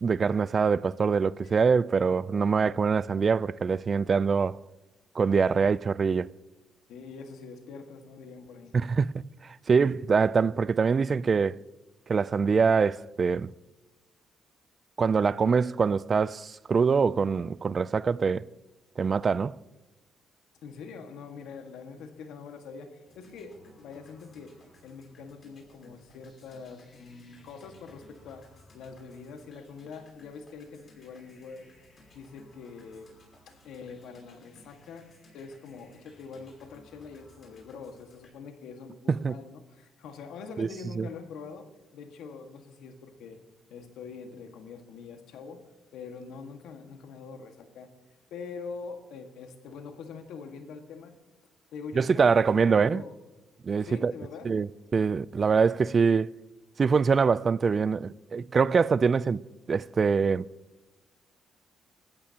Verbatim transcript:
de carne asada, de pastor, de lo que sea, pero no me voy a comer una sandía porque al día siguiente ando con diarrea y chorrillo. Sí, y eso si despiertas, ¿no? Dirían por ahí. Sí, ah, tam- porque también dicen que, que la sandía, este, cuando la comes, cuando estás crudo o con, con resaca, te, te mata, ¿no? ¿En serio? No, mira, la neta es que esa no me la sabía. Es que, vaya, siento que el mexicano tiene como ciertas mm, cosas con respecto a las bebidas y la comida. Ya ves que hay gente que igual, igual dice que eh, para la resaca es como, échate igual otra chela y es como de bro, o sea, se supone que eso huele mal, ¿no? O sea, Sí, honestamente yo sí, nunca lo he sí. probado. De hecho, no sé si es porque estoy entre comillas, comillas, chavo, pero no, nunca, nunca me ha dado resaca. Pero, eh, este, bueno, justamente volviendo al tema, te digo, Yo yo sí te la cuando recomiendo, ¿eh? tengo... Eh, sí, ¿Sí? te- ¿De sí, verdad? sí, la verdad es que sí, sí funciona bastante bien. Eh, Creo que hasta tienes en- este,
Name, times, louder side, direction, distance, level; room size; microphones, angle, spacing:
voice 1, 0.0-4.6 5.2-6.3 8.7-9.1 9.7-11.6 12.1-13.5 15.0-18.4 19.0-19.6 39.2-39.4 40.6-40.7 41.0-41.1 52.0-53.0 53.6-54.1 54.4-56.3 56.8-60.5, right 5 dB, 40° right, 0.3 m, -24 dB
voice 2, 6.9-8.7 20.6-24.6 24.8-31.7 32.1-33.1 33.5-35.1 35.3-43.4 43.7-45.6 45.9-47.9 48.3-51.1 51.7-53.1 53.8-54.5, left 5 dB, 85° left, 1.7 m, -44 dB
sound 1, 23.0-38.3, left 2 dB, 45° left, 5.5 m, -58 dB
21.5 x 14.0 x 2.9 m
cardioid pair, 90°, 0 cm